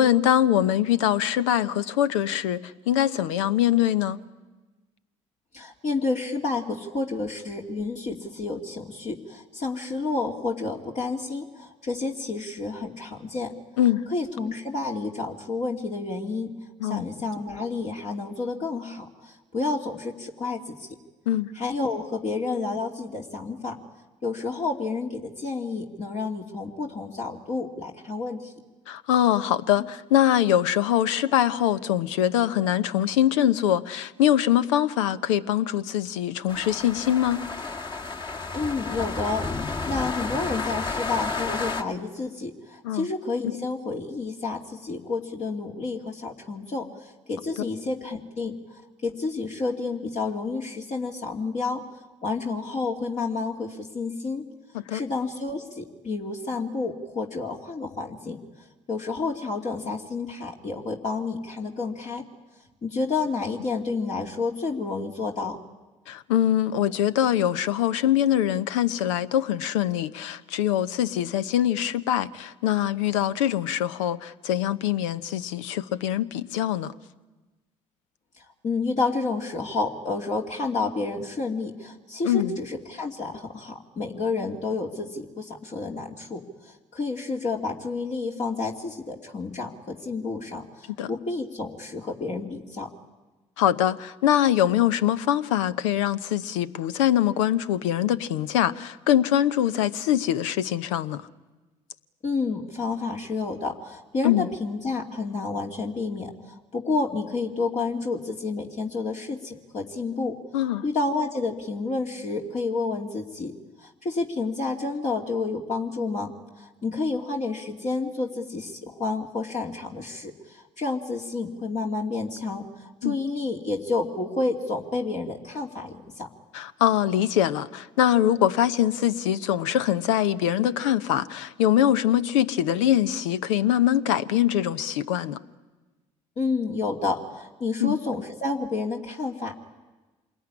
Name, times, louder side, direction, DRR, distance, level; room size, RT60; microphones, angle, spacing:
voice 1, 0.0-4.2 13.8-14.0 16.8-17.0 21.3-21.5 28.9-37.4 42.8-43.1 54.7-55.0 66.1-76.9 82.2-82.6 91.0-91.1 93.6-101.2 104.2-104.5 110.5-110.8 123.0-123.2 126.5-135.4 137.8-138.0, left 11 dB, 80° left, 15 dB, 0.8 m, -23 dB
voice 2, 5.5-13.5 14.1-16.5 16.8-20.6 21.6-23.8 24.2-28.5 29.8-29.9 38.5-48.5 49.0-51.8 52.2-54.4 54.9-58.4 58.9-62.2 62.8-65.6 78.6-86.4 86.9-92.9 102.2-110.4 110.8-113.5 113.8-116.3 116.6-126.3 136.4-139.5, left 3 dB, 45° left, 0 dB, 2.7 m, -30 dB
sound 1, 36.5-41.8, left 3 dB, 30° left, 2.1 m, -31 dB
27.0 x 21.0 x 9.8 m, 1.2 s
hypercardioid pair, 55°, 16 cm